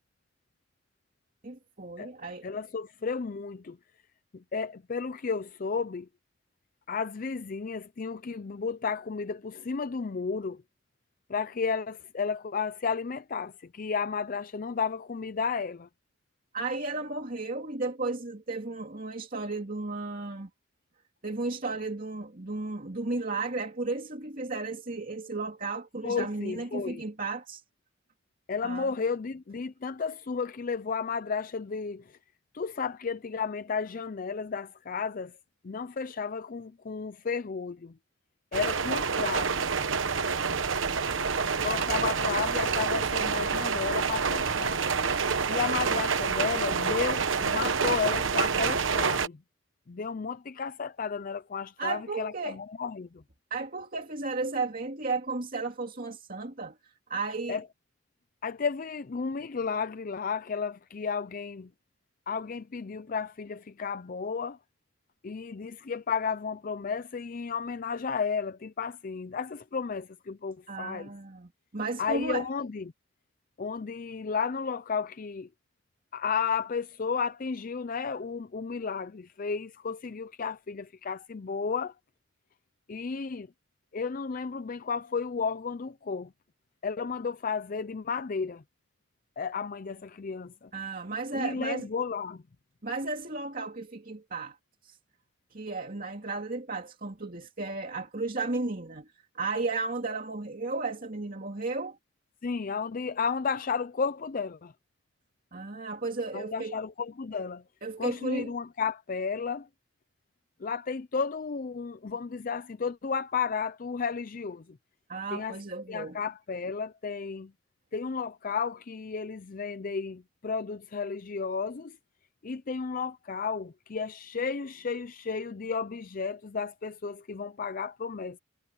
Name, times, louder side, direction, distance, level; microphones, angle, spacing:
voice 1, 1.4-2.5 16.5-20.5 21.2-27.6 28.6-28.9 51.8-52.6 53.5-57.6 70.7-72.5 90.7-91.9 92.8-94.6 94.8-95.0 95.5-102.0 105.5-106.8 107.8-108.5 115.1-116.2, right 3 dB, 45° right, 2.5 m, -34 dB
voice 2, 2.4-3.8 4.3-6.1 6.9-10.6 11.3-15.9 26.0-27.0 28.5-32.2 32.5-35.3 35.6-37.9 38.5-39.7 41.6-44.8 45.5-49.4 49.9-53.2 57.5-57.6 58.4-61.7 62.3-64.6 65.2-71.1 72.0-72.9 73.6-75.5 76.1-81.9 82.9-83.5 83.9-86.3 86.8-88.6 89.4-90.7 91.3-92.4 102.4-104.7 106.3-107.6 108.0-109.7 110.6-114.8 115.3-115.6 115.9-117.5 117.9-122.0 122.4-128.4, left 5 dB, 45° left, 0.5 m, -33 dB
sound 1, 38.5-49.3, right 5 dB, 70° right, 1.1 m, -27 dB
head